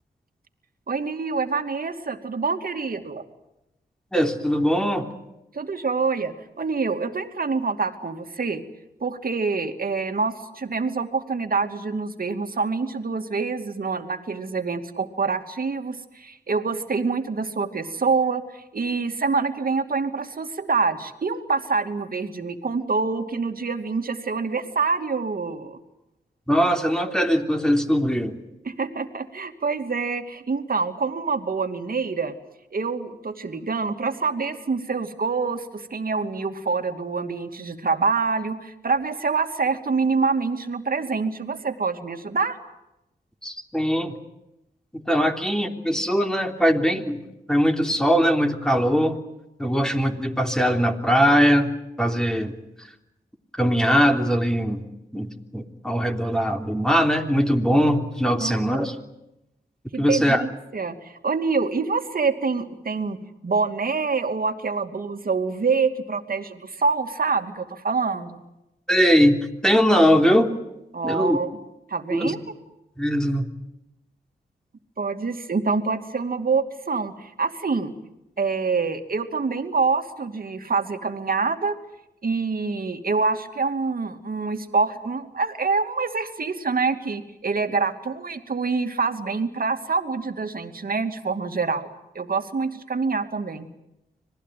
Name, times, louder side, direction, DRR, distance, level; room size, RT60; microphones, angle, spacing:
voice 1, 0.9-3.3 5.5-8.6 9.0-25.8 28.6-32.4 32.7-42.6 58.4-58.7 59.9-63.2 63.4-68.4 70.9-71.5 71.9-72.4 75.0-77.9 78.4-81.8 82.2-91.9 92.1-93.7, right 4 dB, 55° right, 6 dB, 2.6 m, -26 dB
voice 2, 4.1-5.1 26.5-28.4 43.4-44.2 44.9-47.2 47.5-49.2 49.6-51.7 52.0-52.9 53.5-54.9 55.1-58.9 60.0-60.4 68.9-70.5 71.0-71.4 72.1-72.3 73.0-73.5, equal, 5° left, 4 dB, 3.3 m, -21 dB
26.0 x 19.0 x 9.4 m, 0.90 s
cardioid pair, 55°, 18 cm